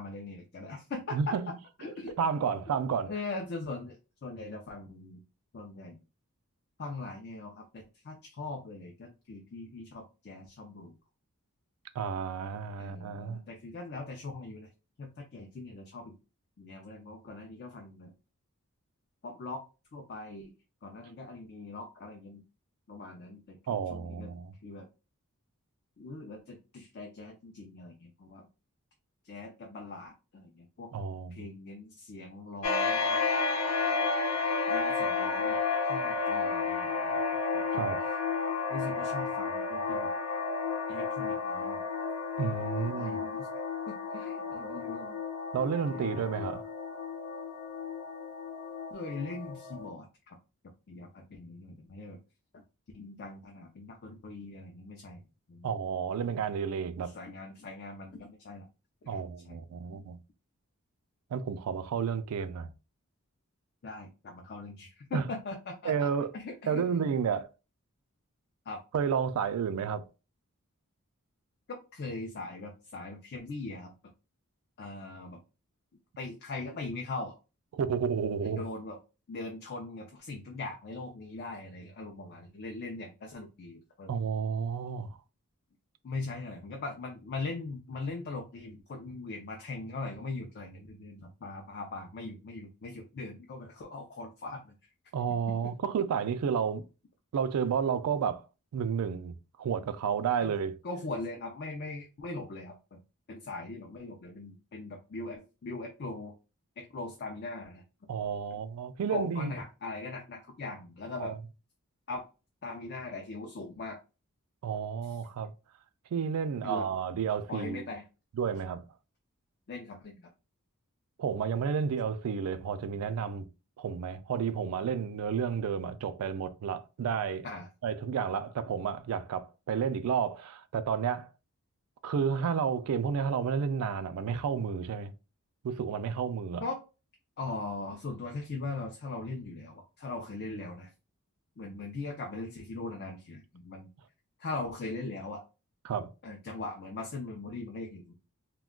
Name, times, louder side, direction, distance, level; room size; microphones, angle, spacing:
voice 1, 0.0-1.4 1.8-2.2 3.1-5.2 5.5-6.0 6.8-10.9 12.8-14.7 15.0-16.2 16.6-18.1 19.2-19.6 19.9-20.5 20.8-22.4 22.9-24.3 24.6-24.9 26.0-28.5 29.2-30.9 31.3-33.2 34.7-37.2 37.5-37.9 38.7-40.1 40.9-41.8 42.9-43.5 43.9-45.2 45.9-46.6 48.9-50.4 50.9-52.2 52.5-52.6 52.9-55.2 55.5-55.7 57.0-58.7 59.0-59.6 59.9-60.1 63.8-67.0 68.7-68.8 71.7-73.9 74.8-75.4 76.2-77.4 78.5-79.0 79.3-84.1 86.0-94.8 95.5-95.6 100.4-100.6 100.8-103.0 103.3-106.4 106.8-107.8 109.1-111.4 112.1-112.3 112.6-114.0 115.0-115.2 116.6-116.9 117.5-118.0 119.7-120.3 127.4-127.7 136.6-136.8 137.4-140.9 141.6-143.9 144.4-145.4 146.2-148.1, left 3 dB, 45° left, 0.4 m, -41 dB
voice 2, 1.1-1.4 2.2-3.1 12.0-13.4 23.7-24.5 30.9-31.5 37.7-38.0 42.4-43.2 45.5-46.6 55.6-57.1 59.1-60.2 61.3-62.7 65.1-65.2 65.8-66.3 66.7-67.5 68.9-70.0 77.7-78.6 84.1-85.2 95.1-96.9 97.3-98.5 98.7-100.7 108.1-109.5 111.2-111.4 114.6-115.5 116.1-117.9 118.4-118.9 121.2-123.5 123.8-127.5 127.8-131.3 132.0-135.1 135.6-136.6 145.9-146.1, right 7 dB, 85° right, 0.3 m, -31 dB
sound 1, 32.6-49.9, left 4 dB, 85° left, 0.7 m, -32 dB
2.3 x 2.2 x 3.5 m
head